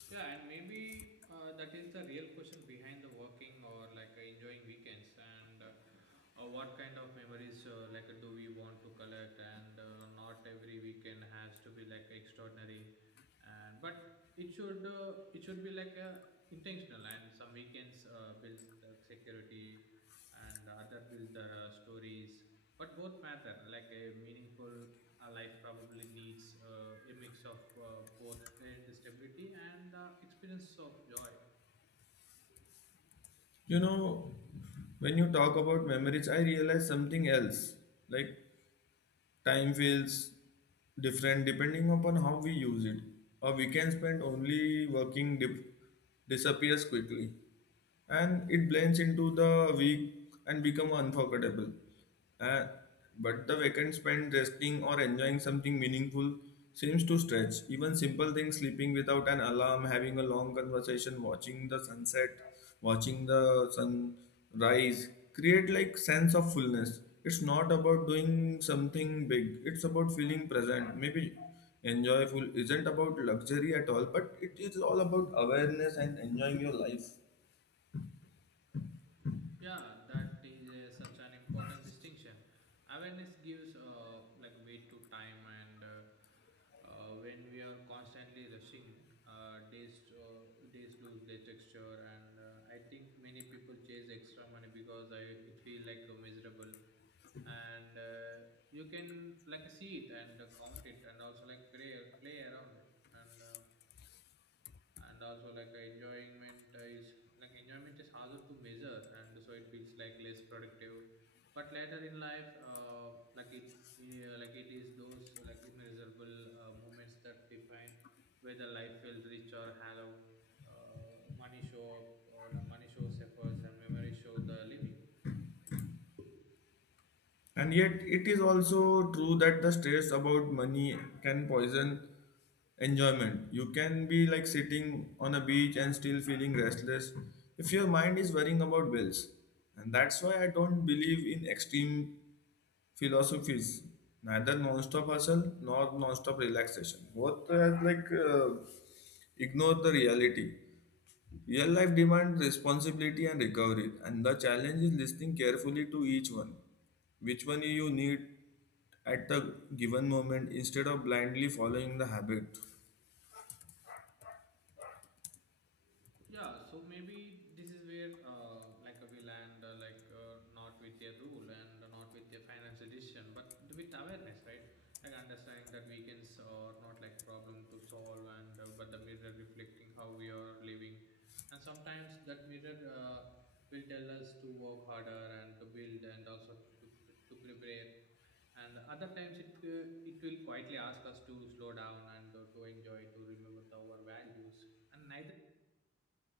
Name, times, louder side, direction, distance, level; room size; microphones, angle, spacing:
voice 1, 0.0-12.9 13.4-14.0 14.4-16.2 16.5-19.8 20.3-22.4 22.8-24.9 25.2-30.1 30.4-31.4 32.5-32.7 79.2-79.3 79.6-96.8 97.4-102.8 103.1-103.7 104.9-111.0 111.5-118.0 118.4-120.2 120.6-125.0 126.2-126.4 165.8-181.0 181.5-183.3 183.7-186.9 187.3-187.9 188.2-195.3, right 1 dB, 70° right, 2.1 m, -52 dB
voice 2, 33.7-37.7 38.1-38.4 39.5-40.3 41.0-43.2 43.4-45.7 46.3-47.4 48.1-51.8 52.4-52.8 53.2-56.4 56.8-62.5 62.8-64.2 64.5-71.5 71.8-77.1 77.9-78.2 78.7-79.0 79.2-79.6 80.1-80.3 81.5-81.7 97.3-97.5 122.5-122.7 123.0-124.1 124.4-124.6 125.2-126.0 127.6-132.1 132.8-137.3 137.6-139.3 139.8-142.1 143.0-143.9 144.2-148.7 149.4-150.6 151.3-156.6 157.2-158.3 159.1-162.5 163.3-163.5 163.9-164.4 164.8-165.0, left 5 dB, 55° left, 0.4 m, -32 dB
15.0 x 14.0 x 5.9 m
head